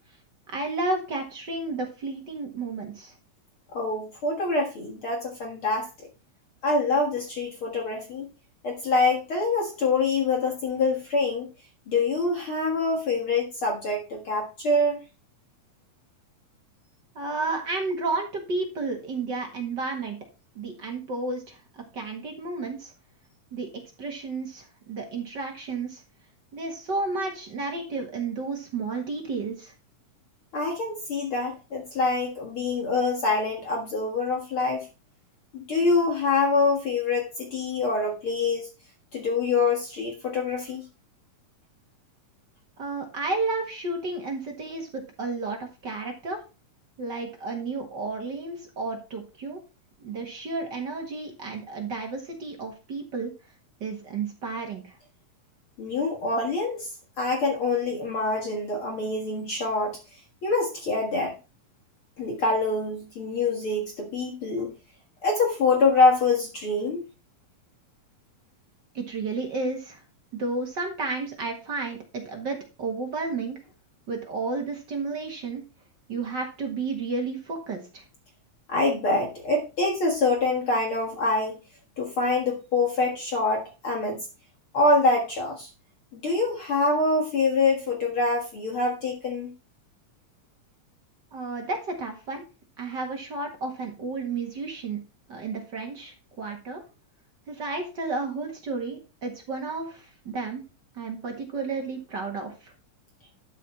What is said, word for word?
I love capturing the fleeting moments. Oh, photography, that's a fantastic. I love the street photography. It's like telling a story with a single frame. Do you have a favorite subject to capture? Uh, I'm drawn to people in their environment, the unposed, uh, candid moments, the expressions, the interactions. There's so much narrative in those small details. I can see that. It's like being a silent observer of life. Do you have a favorite city or a place to do your street photography? Uh, I love shooting in cities with a lot of character, like a New Orleans or Tokyo. The sheer energy and a diversity of people is inspiring. New Orleans? I can only imagine the amazing shot. You must get that. The colors, the music, the people. It's a photographer's dream. It really is, though sometimes I find it a bit overwhelming with all the stimulation. You have to be really focused. I bet it takes a certain kind of eye to find the perfect shot amidst all that chaos. Do you have a favorite photograph you have taken? Uh, that's a tough one. I have a shot of an old musician uh, in the French Quarter. His eyes tell a whole story. It's one of them I am particularly proud of.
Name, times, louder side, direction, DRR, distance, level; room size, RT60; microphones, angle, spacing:
voice 1, 0.5-3.1 17.2-20.2 20.6-22.9 23.5-23.7 24.0-26.0 26.5-29.7 42.8-46.4 47.0-49.6 50.0-53.3 53.8-55.0 68.9-70.0 70.3-73.6 74.1-75.6 76.1-78.0 91.3-92.4 92.8-95.0 95.3-96.8 97.5-100.6 100.9-102.7, right 3 dB, 40° right, 2 dB, 1.9 m, -32 dB
voice 2, 3.7-5.9 6.6-8.3 8.6-11.5 11.9-15.0 30.5-34.9 35.5-38.7 39.1-40.8 55.8-60.0 60.4-61.4 62.2-64.7 65.2-67.0 78.7-81.5 82.0-84.3 84.7-85.7 86.1-89.5, left 3 dB, 45° left, 0 dB, 2.2 m, -25 dB
12.0 x 5.5 x 4.3 m, 0.31 s
omnidirectional pair, 3.8 m